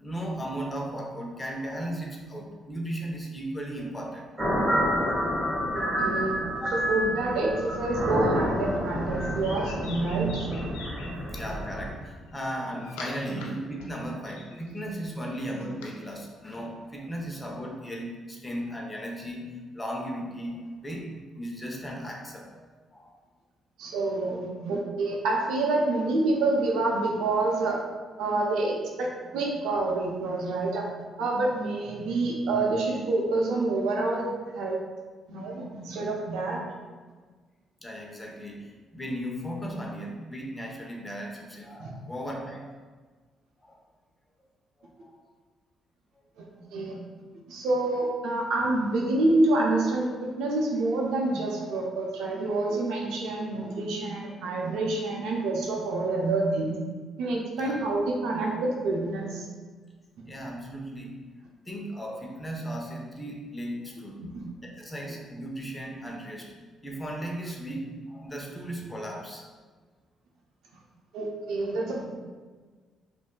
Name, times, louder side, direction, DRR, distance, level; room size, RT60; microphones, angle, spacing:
voice 1, 0.0-4.3 4.9-5.0 6.6-6.7 11.1-22.6 22.9-23.1 37.8-42.7 43.6-43.8 44.8-45.1 53.6-53.7 57.6-57.8 60.2-61.1 61.7-64.2 64.8-69.4, equal, 20° left, 0 dB, 0.8 m, -36 dB
sound 1, 4.4-11.9, equal, 20° right, 1.5 m, -29 dB
voice 2, 5.7-6.3 6.7-10.5 23.8-27.8 28.2-30.8 31.2-34.3 34.5-34.8 35.3-36.6 41.8-41.9 46.4-46.5 46.7-47.0 47.5-56.8 57.2-59.5 64.2-64.4 71.1-72.0, right 2 dB, 75° right, -1 dB, 0.6 m, -27 dB
sound 2, 9.1-11.4 12.3-13.4 13.8-15.9, left 3 dB, 90° left, 0.5 m, -44 dB
5.2 x 2.7 x 2.2 m, 1.4 s
supercardioid pair, 55°, 0 cm